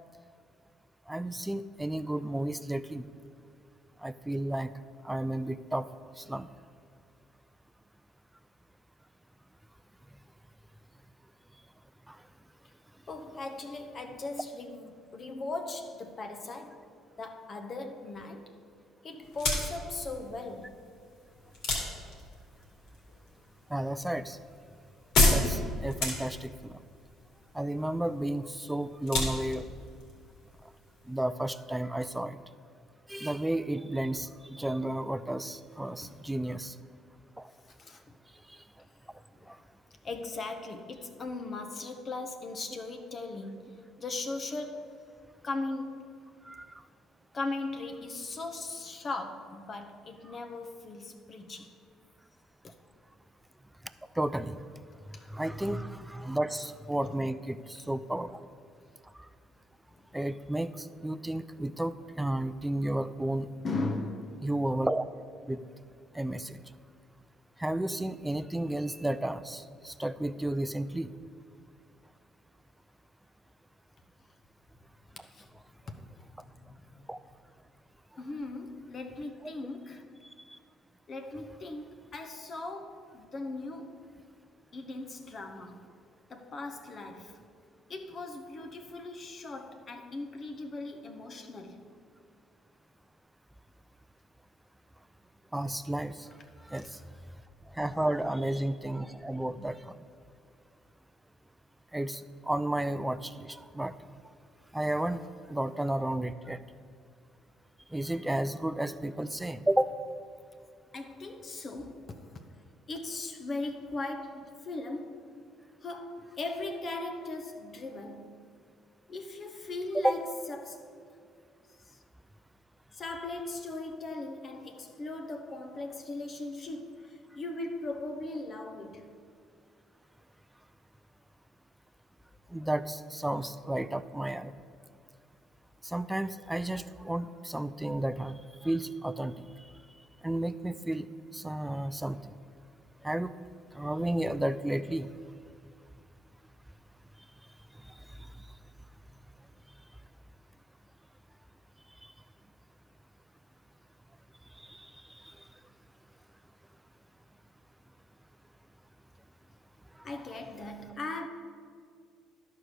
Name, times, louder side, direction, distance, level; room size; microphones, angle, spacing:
voice 1, 1.1-3.1 4.0-4.7 5.0-5.9 6.2-6.5 12.1-12.2 23.7-24.4 25.2-26.8 27.5-29.7 31.1-32.4 33.1-36.7 37.4-37.5 39.5-39.6 46.5-46.7 54.2-54.6 55.3-58.3 60.1-63.5 64.4-65.0 65.5-65.6 66.1-66.6 67.6-71.1 77.1-77.2 95.5-96.2 96.7-96.9 97.8-99.8 101.9-102.2 102.5-103.9 104.7-105.2 105.5-106.6 107.9-109.9 119.9-120.2 132.5-134.5 135.8-139.5 140.2-141.1 141.3-142.2 143.0-143.3 143.7-145.1 154.7-154.9, right 1 dB, 5° right, 0.4 m, -32 dB
voice 2, 13.1-16.9 17.2-18.5 19.0-20.8 36.0-36.2 37.8-38.2 39.4-39.5 40.0-44.9 45.4-46.1 47.3-51.7 52.6-52.7 55.1-55.2 57.0-57.1 63.6-64.4 75.3-75.5 75.9-76.0 76.4-77.0 78.2-80.1 81.1-84.0 84.7-85.9 86.3-87.4 87.9-91.9 110.9-112.4 112.9-115.3 115.8-118.4 119.1-120.9 122.9-129.2 160.0-161.3, left 2 dB, 40° left, 0.8 m, -39 dB
sound 1, 19.2-31.3, left 2 dB, 70° left, 2.5 m, -32 dB
11.0 x 4.6 x 6.5 m
supercardioid pair, 70°, 0 cm